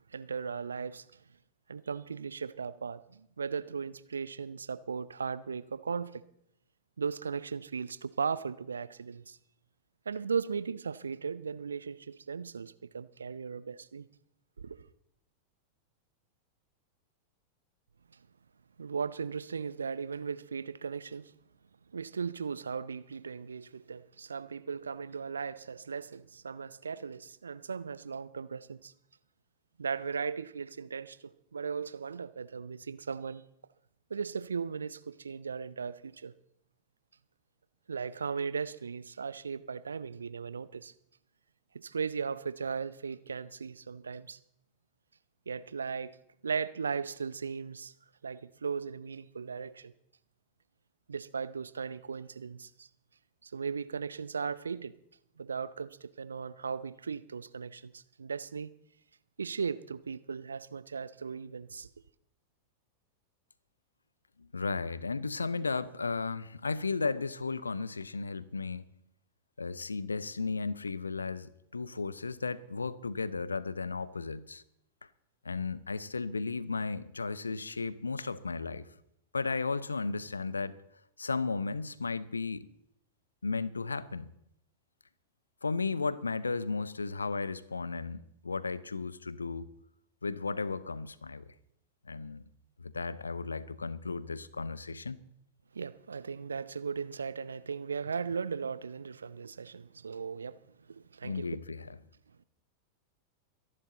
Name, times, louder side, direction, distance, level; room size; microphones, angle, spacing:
voice 1, 0.1-1.1 1.7-6.3 7.0-9.4 10.1-14.1 14.6-14.8 18.8-21.3 21.9-28.9 29.8-33.4 34.1-36.3 37.9-40.9 41.7-44.4 45.5-46.2 46.4-47.9 48.2-49.9 51.1-52.9 53.4-55.0 55.4-58.7 59.4-61.9 95.7-100.6 100.9-101.5, right 6 dB, 75° right, 0.6 m, -37 dB
voice 2, 64.4-68.9 69.6-74.6 75.4-78.9 79.3-80.8 81.2-82.7 83.4-84.3 85.6-89.7 90.2-91.5 92.1-92.4 92.8-95.2 101.2-101.9, left 4 dB, 75° left, 0.7 m, -34 dB
23.5 x 11.0 x 4.0 m
figure-of-eight pair, 90°, 0 cm